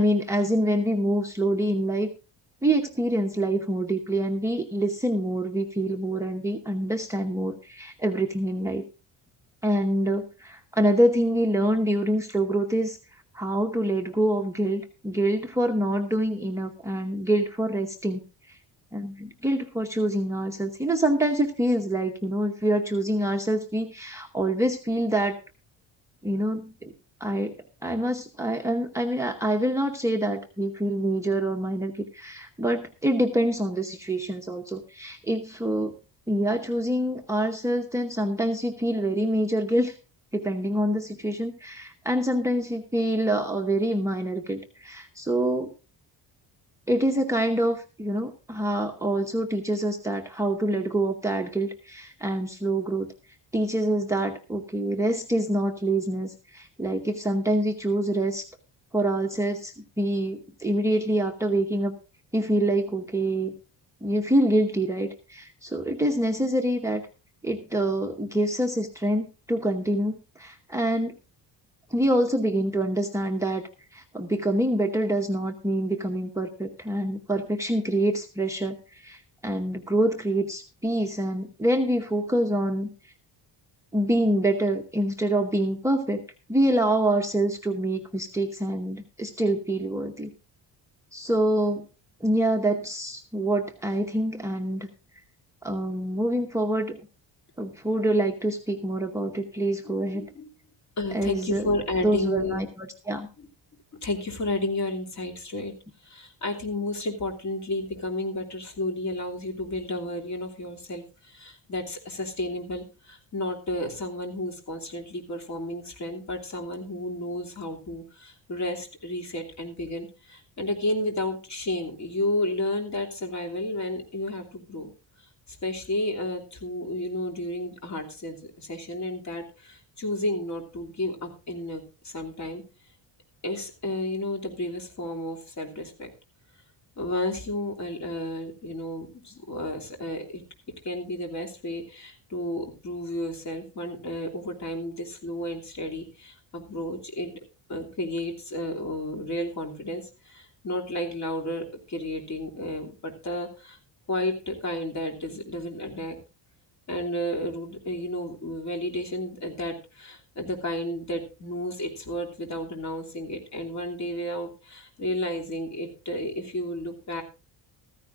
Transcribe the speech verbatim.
I mean, as in when we move slowly in life, we experience life more deeply and we listen more, we feel more, and we understand more everything in life. And uh, another thing we learn during slow growth is how to let go of guilt guilt for not doing enough, and guilt for resting, and guilt for choosing ourselves. You know, sometimes it feels like, you know, if we are choosing ourselves, we always feel that, you know, i i must i i, I mean I, I will not say that we feel major or minor guilt, but it depends on the situations also. If uh, we are choosing ourselves, then sometimes we feel very major guilt depending on the situation, and sometimes we feel uh, a very minor guilt. So it is a kind of, you know, how also teaches us that how to let go of that guilt. And slow growth teaches us that okay, rest is not laziness. Like if sometimes we choose rest for ourselves, we immediately after waking up we feel like okay, we feel guilty, right? So it is necessary that it uh, gives us strength to continue. And we also begin to understand that becoming better does not mean becoming perfect, and perfection creates pressure, and growth creates peace. And when we focus on being better instead of being perfect, we allow ourselves to make mistakes and still feel worthy. So yeah, that's what I think. And um, moving forward, uh, would you like to speak more about it? Please go ahead, Uh, thank as you uh, for those were my adding thoughts. Yeah. Thank you for adding your insights to it. I think most importantly, becoming better slowly allows you to build a version of yourself that's sustainable, not uh, someone who's constantly performing strength, but someone who knows how to rest, reset, and begin. And again, without shame, you learn that survival when you have to grow, especially uh, through, you know, during hard ses- session, and that choosing not to give up in uh, some time is uh, you know the bravest form of self-respect. Once you uh, uh, you know uh, s- uh, it, it can be the best way to prove yourself. One uh, over time, this slow and steady approach, it uh, creates uh, uh, real confidence, not like louder creating uh, but the quiet kind that is, doesn't attack. And uh, root- uh, you know validation that the kind that knows its worth without announcing it, and one day without realizing it, uh, if you look back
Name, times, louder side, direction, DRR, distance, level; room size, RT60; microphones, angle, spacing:
voice 1, 0.0-2.1 2.6-8.8 9.6-13.0 13.3-18.2 18.5-18.6 18.9-25.4 26.2-26.9 27.2-35.9 36.3-39.9 40.3-45.7 46.9-53.1 53.5-58.5 58.9-61.9 62.3-63.5 64.0-67.0 67.4-71.1 71.9-73.6 73.9-82.9 83.9-86.2 86.5-90.3 91.1-91.8 92.2-94.9 95.6-97.0 97.6-100.2 101.1-101.7 102.0-103.3, right 1 dB, 5° right, 6 dB, 0.9 m, -26 dB
voice 2, 99.8-100.5 101.0-102.6 103.4-103.5 103.9-105.7 106.0-124.9 125.2-132.6 133.4-136.1 137.0-140.4 140.8-147.3 147.7-153.8 154.1-156.2 156.9-167.2, left 1 dB, 40° left, 3 dB, 2.9 m, -32 dB
15.0 x 14.5 x 2.6 m, 0.31 s
cardioid pair, 165°, 44 cm